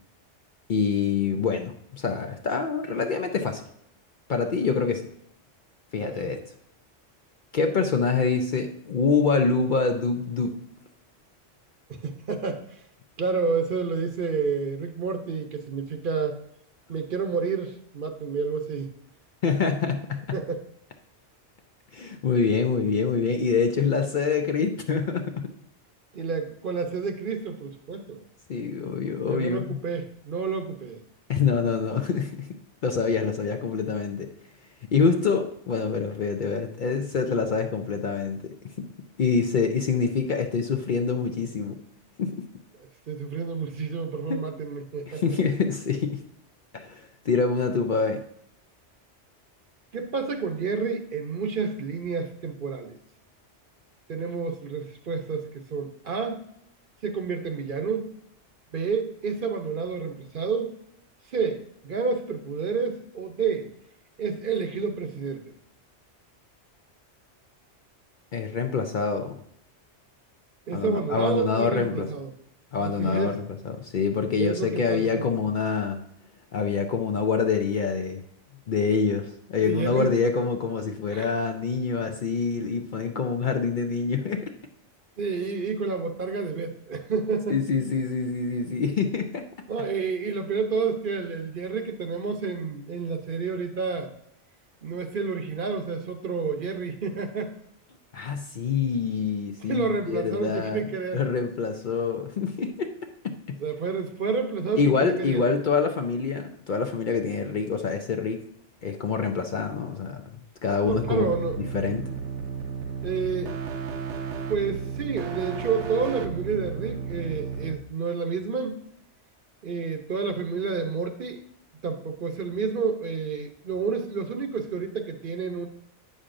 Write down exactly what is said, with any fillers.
Y bueno, o sea, está relativamente fácil. Para ti, yo creo que sí. Fíjate de esto. ¿Qué personaje dice Uba Luba Dub Dub? Claro, eso lo dice Rick Morty, que significa me quiero morir, mátenme, algo así. Muy bien, muy bien, muy bien. Y de hecho es la C de Cristo. Y la, con la C de Cristo, por supuesto. Sí, obvio, Pero no lo obvio. ocupé, no lo ocupé. No, no, no. Lo sabías, lo sabías completamente. Y justo, bueno, pero fíjate, ve, ese te la sabes completamente. Y dice, y significa estoy sufriendo muchísimo. Estoy sufriendo muchísimo, por favor, mátenme. Sí. Tírame una tu pa' ver. ¿Qué pasa con Jerry en muchas líneas temporales? Tenemos respuestas que son A, se convierte en villano; B, es abandonado o reemplazado; C, gana superpoderes; o D, es elegido presidente. Es reemplazado. ¿Es Abandona- abandonado o Abandonado o reemplazado. reemplazado? Así Abandonado o es, reemplazado. Sí, porque yo es lo sé que que había pasa. como una, había como una guardería de, de ellos. Había ¿De una Jerry? guardería como, como si fuera niños así y ponen como un jardín de niños. Sí, y, y con la botarga de Sí, Beth. sí, sí, sí, sí, sí, sí. No, y, y lo peor de todo es que el, el Jerry que tenemos en, en la serie ahorita no es el original, o sea, es otro Jerry. Ah, sí, Que lo sí, reemplazaron, ¿qué creen que verdad. Lo era? reemplazó. O sea, fue, fue reemplazado porque no Igual, querían. igual toda la familia, toda la familia que tiene Rick, o sea, ese Rick es como reemplazada, ¿no? O sea, cada uno No, es como claro, no. diferente. Eh, pues sí, de hecho, toda la familia de Rick eh, es- no es la misma. Eh, toda la familia de Morty tampoco es el mismo. Eh, lo uno- los únicos que ahorita que tienen un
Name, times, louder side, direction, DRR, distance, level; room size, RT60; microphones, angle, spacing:
voice 1, 0.7-3.6 4.3-5.1 5.9-6.4 7.5-10.5 19.4-20.2 21.9-25.5 28.5-29.8 31.3-32.5 32.8-34.3 34.9-38.9 39.2-41.8 42.2-42.4 44.3-44.4 45.1-46.2 46.7-48.2 68.3-69.4 70.7-72.1 72.7-76.0 76.5-78.2 78.7-84.5 87.5-89.4 98.1-100.9 101.1-102.9 103.2-103.4 104.8-108.4 108.8-111.3 111.7-112.1, left 5 dB, 55° left, 5 dB, 0.6 m, -26 dB
voice 2, 6.0-6.3 11.9-12.6 13.2-16.4 16.9-18.9 20.3-20.6 26.1-28.2 29.3-31.0 42.8-45.2 49.9-53.0 54.1-56.4 57.0-58.1 58.7-60.7 61.3-63.7 64.2-65.5 70.7-72.3 72.8-73.4 74.4-75.5 79.6-80.2 81.1-81.3 85.2-87.6 89.7-94.1 94.8-97.5 99.7-101.2 103.6-105.6 110.8-111.6 113.0-113.5 114.5-118.8 119.6-121.4 121.8-125.7, right 5 dB, 55° right, 5 dB, 0.8 m, -29 dB
sound 1, 110.9-117.7, right 6 dB, 85° right, 1.0 m, -33 dB
8.5 x 6.4 x 2.5 m, 0.72 s
omnidirectional pair, 1.2 m